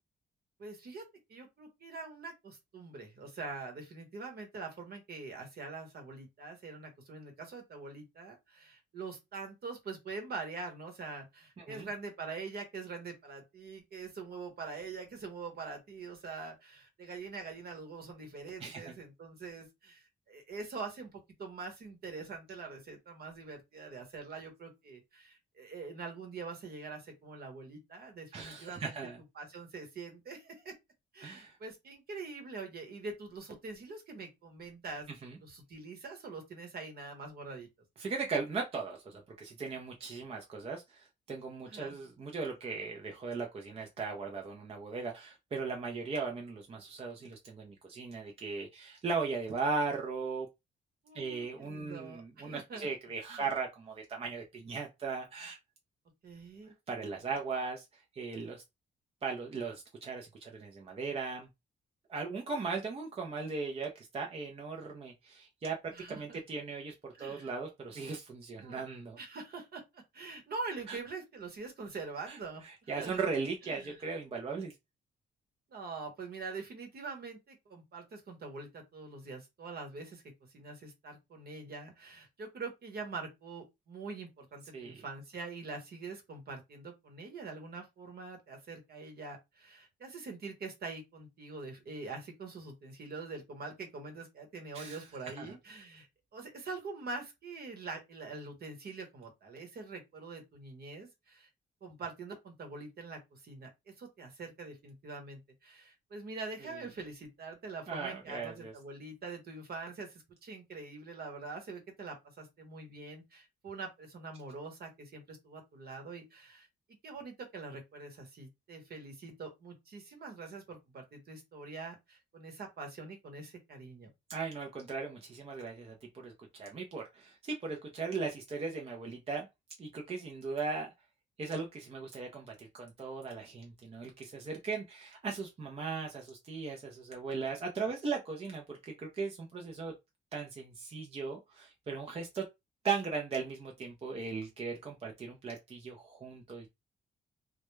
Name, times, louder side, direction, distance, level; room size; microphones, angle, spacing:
voice 1, 0.6-28.9 29.3-30.7 31.1-35.1 35.4-37.7 41.7-42.0 51.0-52.9 53.3-53.5 56.2-56.7 65.9-66.4 67.1-67.5 68.6-68.8 69.2-73.4 73.6-74.0 75.7-80.2 80.5-96.1 96.3-101.5 101.8-116.7 117.0-124.1, right 4 dB, 60° right, 1.0 m, -44 dB
voice 2, 11.6-11.9 18.6-18.9 28.3-29.2 31.2-31.6 35.2-35.4 38.0-50.5 51.1-55.6 56.9-58.6 59.2-61.5 62.1-65.8 66.1-69.2 70.9-71.0 72.3-72.4 72.6-74.7 84.7-85.0 94.7-95.1 95.4-95.5 107.9-108.7 124.3-129.5 129.8-130.9 131.4-139.9 140.3-142.4 142.8-146.7, right 4 dB, 30° right, 0.5 m, -38 dB
2.2 x 2.1 x 3.0 m
cardioid pair, 100°, 18 cm